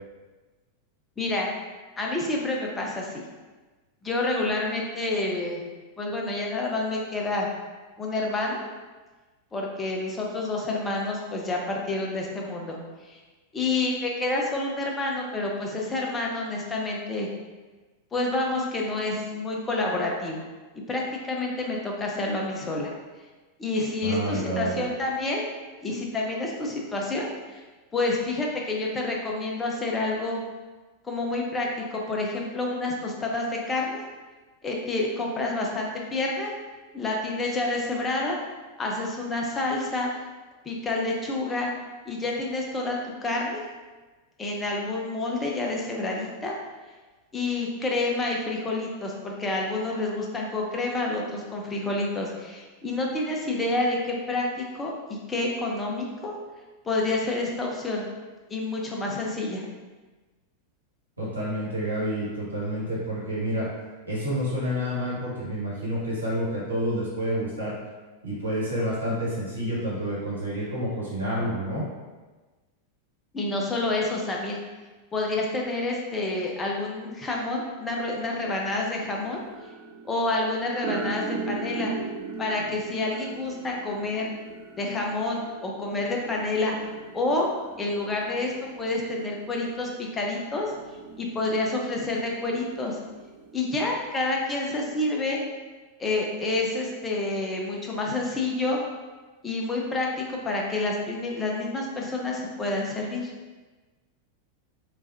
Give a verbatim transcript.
Mira, a mí siempre me pasa así. Yo regularmente, pues bueno, ya nada más me queda un hermano, porque mis otros dos hermanos pues ya partieron de este mundo. Y me queda solo un hermano, pero pues ese hermano honestamente, pues vamos que no es muy colaborativo. Y prácticamente me toca hacerlo a mí sola. Y si es tu Ay, situación no. también, y si también es tu situación, pues fíjate que yo te recomiendo hacer algo como muy práctico. Por ejemplo, unas tostadas de carne, eh, compras bastante pierna, la tienes ya deshebrada, haces una salsa, picas lechuga y ya tienes toda tu carne en algún molde ya deshebradita y crema y frijolitos, porque a algunos les gustan con crema, a otros con frijolitos. Y no tienes idea de qué práctico y qué económico podría ser esta opción y mucho más sencilla. Totalmente, Gaby, totalmente, porque mira, eso no suena nada mal porque me imagino que es algo que a todos les puede gustar y puede ser bastante sencillo tanto de conseguir como cocinarlo, ¿no? Y no solo eso, Samir, podrías tener este, algún jamón, una unas rebanadas de jamón o algunas rebanadas de panela, para que si alguien gusta comer de jamón o comer de panela, o en lugar de esto puedes tener cueritos picaditos y podrías ofrecer de cueritos. Y ya cada quien se sirve, eh, es este, mucho más sencillo y muy práctico para que las, las mismas personas se puedan servir.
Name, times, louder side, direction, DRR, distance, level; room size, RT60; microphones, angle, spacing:
voice 1, 1.2-1.5 2.0-3.2 4.0-5.6 6.0-7.5 8.0-8.7 9.5-12.8 13.0-13.2 13.5-17.3 18.1-20.4 20.9-21.0 21.3-22.9 23.6-25.4 25.8-27.6 27.9-30.4 31.0-34.0 34.6-36.5 36.9-38.4 38.8-40.1 40.6-41.7 42.1-43.0 43.2-43.6 44.4-46.6 47.3-56.3 56.9-58.1 58.5-59.6 73.3-74.6 75.1-79.4 80.1-81.9 82.4-84.3 84.7-86.7 87.1-87.5 87.8-90.7 91.2-93.0 93.5-95.4 96.0-98.8 99.4-103.3, left 2 dB, 15° left, -1 dB, 0.6 m, -28 dB
voice 2, 24.0-24.8 61.2-63.7 64.0-67.7 68.2-71.8, equal, 75° right, -7 dB, 1.2 m, -29 dB
sound 1, 79.0-94.1 94.7-95.0, right 4 dB, 55° right, 0.5 m, -40 dB
3.4 x 3.2 x 2.6 m, 1.3 s
figure-of-eight pair, 90°, 0 cm